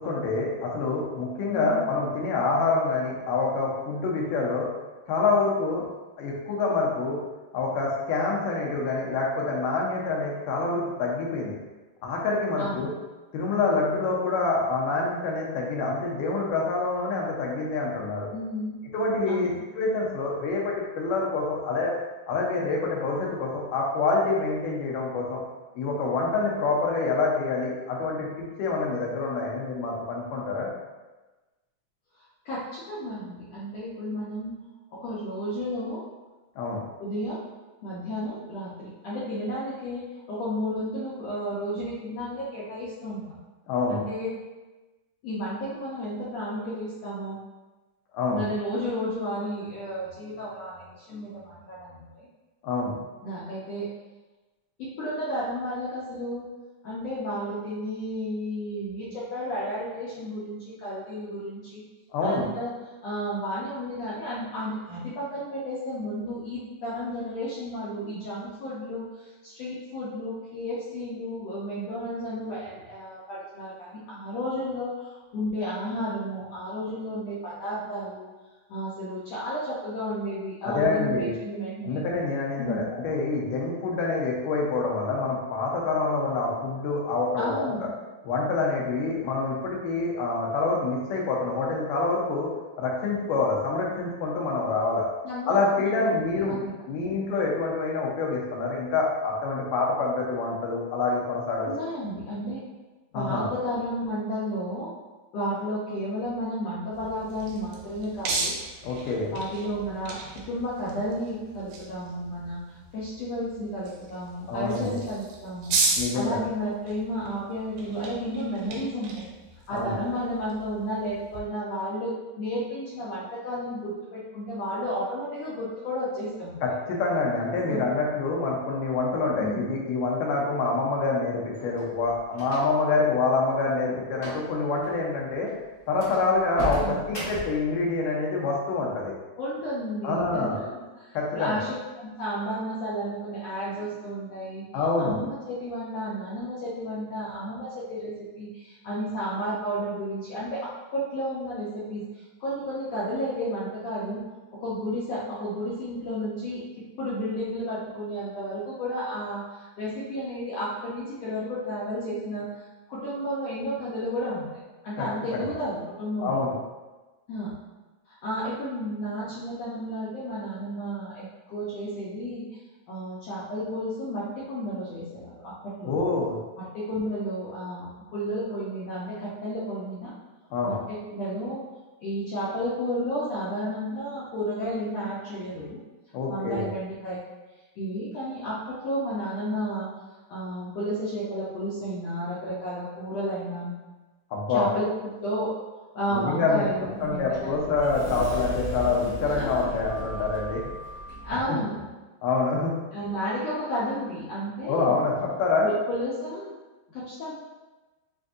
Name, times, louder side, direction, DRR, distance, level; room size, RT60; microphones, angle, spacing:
voice 1, 0.0-4.7 5.1-5.9 6.2-7.2 7.5-11.6 12.0-12.9 13.3-18.3 18.9-21.9 22.3-25.4 25.8-30.7 36.6-36.8 43.7-44.0 48.1-48.4 52.6-53.0 62.1-62.4 80.6-81.3 81.8-87.9 88.2-92.5 92.8-95.1 95.5-96.6 96.9-101.7 103.1-103.5 108.8-109.4 114.5-115.0 116.0-116.4 119.7-120.0 126.6-135.5 135.9-139.1 140.0-140.6 141.1-141.6 144.7-145.2 165.0-165.5 166.2-166.5 175.9-176.4 180.5-180.8 186.1-186.7 194.3-194.6 196.1-196.7 197.0-200.6 201.5-201.6 202.2-202.8 204.6-205.7, left 3 dB, 90° left, -2 dB, 2.3 m, -26 dB
voice 2, 1.5-1.8 12.6-12.9 18.3-18.8 19.3-19.6 32.4-34.6 35.0-36.0 37.0-37.4 37.8-43.4 43.9-44.3 45.2-47.4 48.3-52.3 53.2-53.9 54.8-56.4 56.8-61.8 62.2-62.7 63.0-78.2 78.7-82.0 82.6-82.9 87.4-87.9 95.2-95.5 96.0-96.1 96.5-96.7 101.6-102.6 103.1-104.9 105.3-108.5 109.3-119.3 119.7-126.6 127.7-127.8 129.4-129.7 136.8-137.0 139.4-141.7 142.0-144.6 145.0-154.2 154.6-164.5 164.8-166.4 167.3-167.5 168.1-172.4 172.9-176.1 176.6-180.1 180.6-181.6 182.0-185.8 186.3-187.2 187.8-189.9 190.3-193.7 194.5-195.5 195.9-197.6 199.2-199.6 201.2-201.9 202.9-204.9 205.6-206.5 206.9-207.3, equal, 75° left, -8 dB, 1.6 m, -32 dB
sound 1, 106.9-121.4, right 3 dB, 90° right, 2.3 m, -35 dB
sound 2, 131.5-132.9 134.1-134.5 134.7-134.9 135.4-135.5 136.0-137.7, left 1 dB, 40° left, 1.1 m, -34 dB
Sliding door, 196.6-201.4, right 2 dB, 50° right, 1.0 m, -36 dB
6.2 x 2.6 x 2.4 m, 1.2 s
omnidirectional pair, 3.7 m